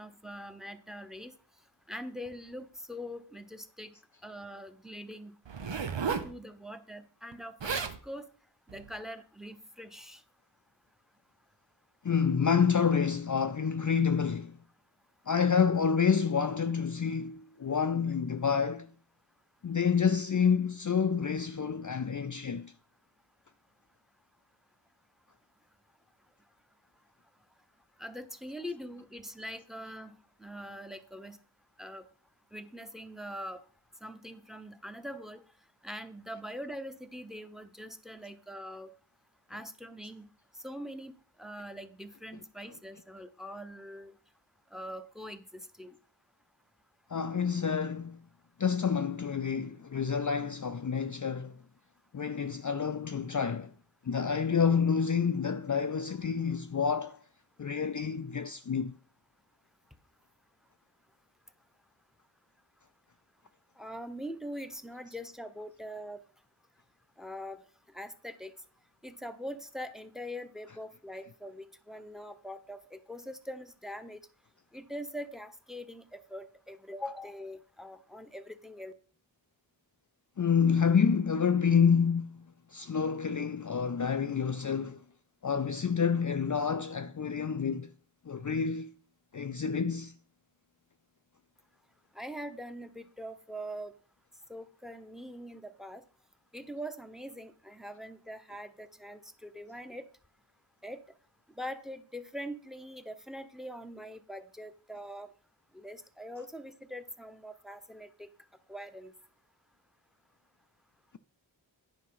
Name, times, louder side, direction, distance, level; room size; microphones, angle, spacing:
voice 1, 0.0-1.3 1.9-3.9 4.2-5.4 6.2-7.7 8.0-8.3 8.7-10.2 28.0-30.1 30.4-31.4 31.8-32.0 32.5-33.6 34.0-35.4 35.8-38.9 39.5-40.3 40.6-41.1 41.4-44.1 44.7-45.9 63.8-66.2 67.2-67.6 67.9-68.5 69.0-74.2 74.7-78.9 92.1-93.9 94.5-96.0 96.5-100.1 100.8-101.0 101.6-105.3 105.7-108.1 108.7-109.1, equal, ahead, 1.0 m, -43 dB
Zipper (clothing), 5.5-6.3 7.3-7.4 7.6-8.0 8.7-8.9, right 5 dB, 70° right, 1.1 m, -33 dB
voice 2, 12.0-14.6 15.3-18.9 19.6-22.7 47.1-48.2 48.6-51.6 52.1-53.7 54.1-57.2 57.6-59.0 80.4-82.4 82.7-85.0 85.4-87.9 88.3-88.9 89.3-90.1, left 6 dB, 45° left, 0.5 m, -28 dB
9.9 x 5.2 x 5.7 m
wide cardioid pair, 50°, 45 cm